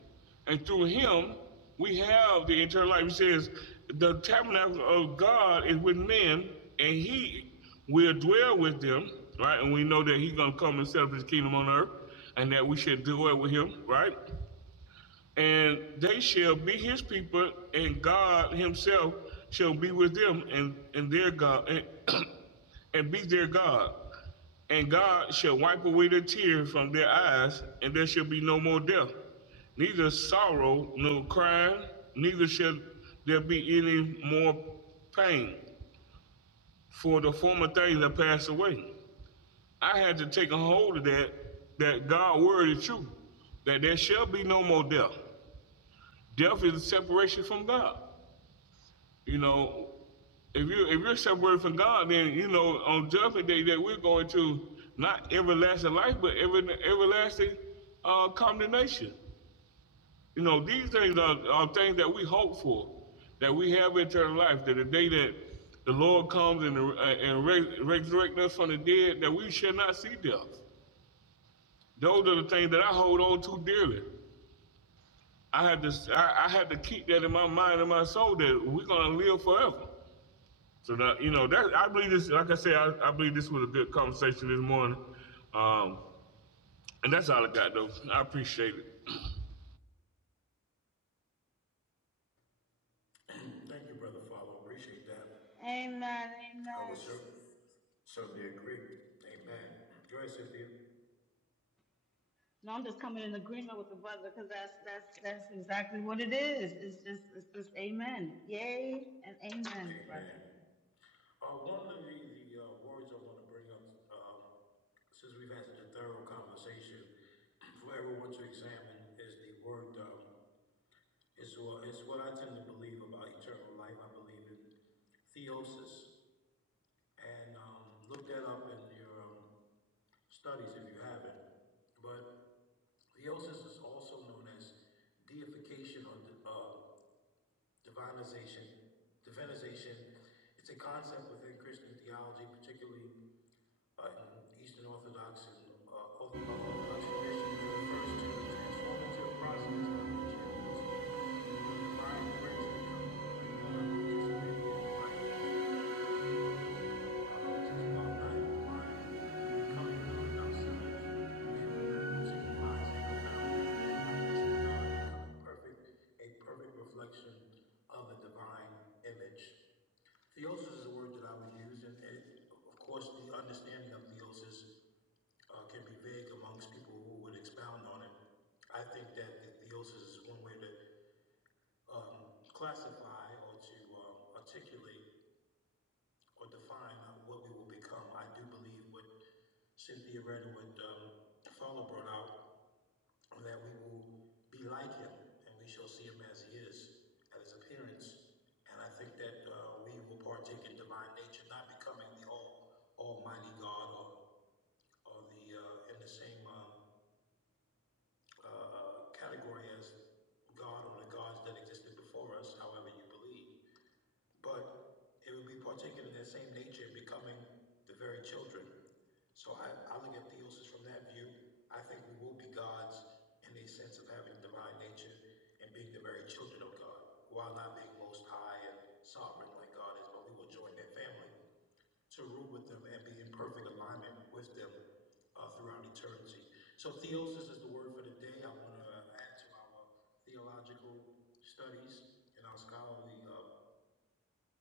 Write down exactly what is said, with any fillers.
And through him, we have the eternal life. He says, the tabernacle of God is with men, and he will dwell with them, right? And we know that he's going to come and set up his kingdom on earth, and that we should dwell with him, right? And they shall be his people, and God himself shall be with them, and, and their God, and, and be their God. And God shall wipe away the tears from their eyes, and there shall be no more death, neither sorrow nor crying, neither shall there be any more pain, for the former things are passed away. I had to take a hold of that, that God's word is true, that there shall be no more death. Death is a separation from God. You know, if you if you're separated from God, then you know on judgment day that we're going to not everlasting life, but ever, everlasting uh, condemnation. You know, these things are, are things that we hope for, that we have eternal life, that the day that the Lord comes and, uh, and res- resurrect us from the dead, that we shall not see death. Those are the things that I hold on to dearly. I had to I, I had to keep that in my mind and my soul that we're gonna live forever. So that you know that I believe this, like I said, I, I believe this was a good conversation this morning. Um, and that's all I got though. I appreciate it. Thank you, Brother Follow. Appreciate that. Amen. Amen. I would certainly, certainly agree. Amen. Go ahead, Cynthia. No, I'm just coming in agreement with the brother because that's that's that's exactly what it is. It's just it's just amen. Yay and amen, amen. Brother. Uh, one of the, the uh, words I want to bring up, um, since we've had such a thorough conversation, for everyone to examine is the word. Um, it's, uh, it's what I tend to believe about eternal life. I believe in theosis, and um, look that up in your um, studies if you haven't. But theosis is also known as deification or uh, divinization. Divinization. It's a concept within Christian theology, particularly uh, in Eastern Orthodox and uh, Orthodox tradition, that refers to the transformative process of which the divine presence of the divine image. Theosis is a word that I would use, and it, of course the understanding of theosis uh, can be vague amongst people who would expound on it. I think that the theosis is one way to um, classify or to uh, articulate or define what we will become. I do believe what Cynthia read and what um, Follow brought out, that we will be like him and we shall see him as he is, at his appearance, and I think that uh, we will partake in divine nature, not becoming the all Almighty God or or the uh, in the same um, uh, category as God or the gods that existed before us, however you believe. But it will be partaking in that same nature and becoming the very children. So I, I look at theosis from that view. I think we will be gods in the sense of having divine nature and being the very children of God, while not being most high and sovereign like God is, but we will join their family to rule with them and be in perfect alignment with them uh, throughout eternity. So theosis is the word for the day. I want to uh, add to our theological studies and our scholarly uh,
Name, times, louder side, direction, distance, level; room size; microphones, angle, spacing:
voice 1, 0.5-1.3 1.8-6.5 6.8-7.4 7.9-9.1 9.4-14.1 15.4-22.3 22.9-24.2 24.7-29.1 29.8-31.9 32.2-32.8 33.3-34.6 35.1-35.6 36.9-38.8 39.8-41.3 41.8-43.1 43.7-45.2 46.4-48.0 49.3-49.9 50.5-54.6 55.0-57.6 58.0-59.1 60.4-62.9 63.4-65.3 65.9-70.5 72.0-74.0 75.5-79.9 80.8-85.3 85.5-86.0 87.0-89.4, right 5 dB, 90° right, 0.8 m, -27 dB
voice 2, 93.3-95.3 96.6-97.2 98.1-98.8 99.2-100.7 109.8-110.4 111.0-113.8 114.1-114.5 115.1-120.3 120.9-121.0 121.4-124.7 125.3-126.1 127.2-129.4 130.3-131.4 132.0-132.2 133.1-136.8 137.8-138.7 139.2-143.1 144.0-150.8 151.6-155.6 157.3-159.2 159.6-161.1 161.5-161.7 162.2-167.6 167.9-168.8 169.0-169.5 170.0-172.2 172.5-174.6 175.5-178.1 178.7-180.9 181.9-185.0 186.4-189.3 189.8-191.1 191.4-192.3 193.3-194.0 194.5-196.9 197.3-198.2 198.7-204.1 205.0-206.8 208.4-209.9 210.5-213.8 214.4-214.6 215.2-217.4 217.9-218.7 219.4-221.3 221.7-223.2 223.4-228.8 229.0-231.3 232.1-234.8 235.3-239.9 240.3-241.0 241.4-242.0 242.3-243.4, left 2 dB, 75° left, 5.7 m, -49 dB
voice 3, 95.6-97.0 102.6-110.2, equal, ahead, 0.9 m, -42 dB
sound 1, 146.3-165.1, equal, 65° right, 3.3 m, -38 dB
27.0 x 21.5 x 5.2 m
head